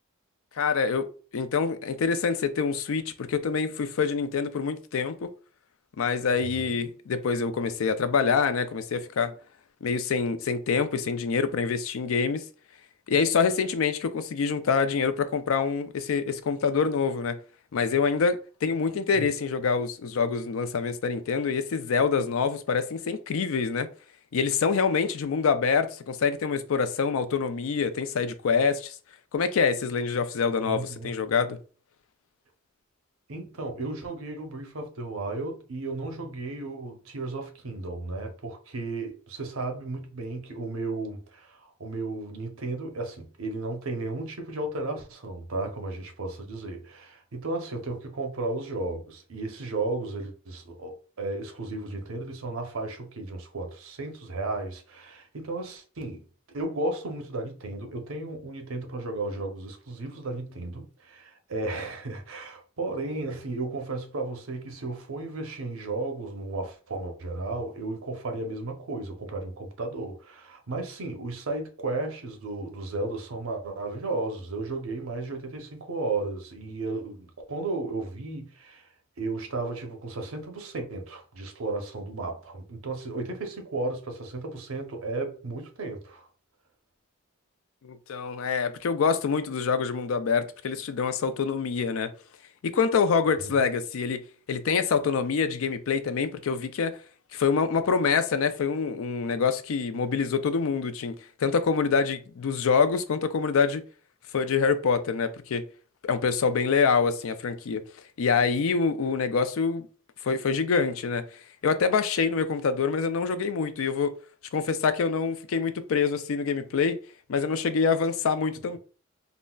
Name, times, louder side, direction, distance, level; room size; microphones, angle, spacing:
voice 1, 0.6-5.3 6.0-9.3 9.8-12.4 13.1-17.4 17.7-23.9 24.3-28.9 29.3-31.6 87.8-92.1 92.6-94.2 94.5-97.0 97.3-103.8 104.3-105.6 106.0-107.8 108.2-109.9 110.2-111.3 111.6-114.2 114.5-117.0 117.3-118.8, left 5 dB, 80° left, 0.4 m, -26 dB
voice 2, 6.3-6.7 19.1-19.5 30.6-31.1 33.3-56.2 56.5-78.9 79.2-86.3 93.4-93.6, right 2 dB, 80° right, 0.7 m, -34 dB
3.7 x 2.0 x 2.3 m
head